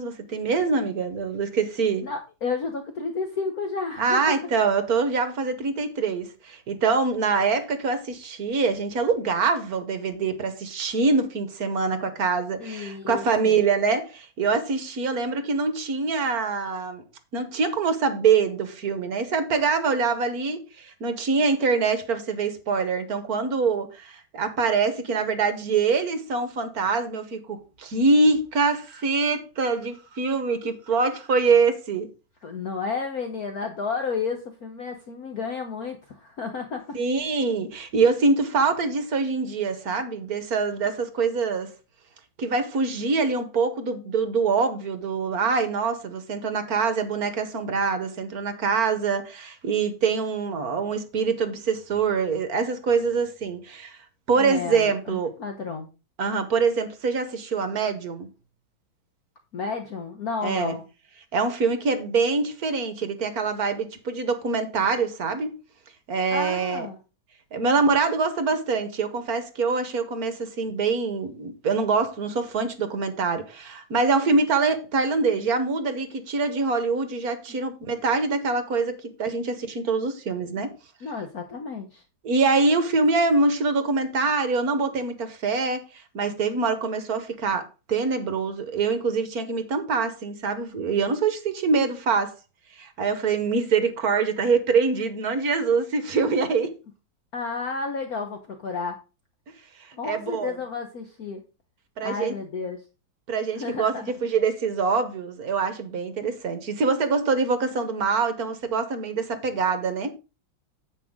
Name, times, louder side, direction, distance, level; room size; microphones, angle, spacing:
voice 1, 0.0-2.1 4.0-17.0 17.3-32.1 36.9-41.7 42.4-54.0 54.3-55.3 56.2-58.3 60.4-60.8 61.3-65.5 66.1-66.9 67.5-80.7 82.2-85.8 86.1-92.3 92.8-96.7 99.8-100.6 102.0-102.4 103.3-110.1, right 4 dB, 55° right, 1.4 m, -24 dB
voice 2, 2.0-4.4 12.6-13.6 32.4-36.9 54.4-55.9 59.5-60.8 66.3-67.0 80.6-80.7 81.0-82.0 97.3-99.0 100.0-101.4 102.0-102.8 103.5-104.1, left 4 dB, 55° left, 1.3 m, -31 dB
9.9 x 7.9 x 3.7 m
omnidirectional pair, 2.2 m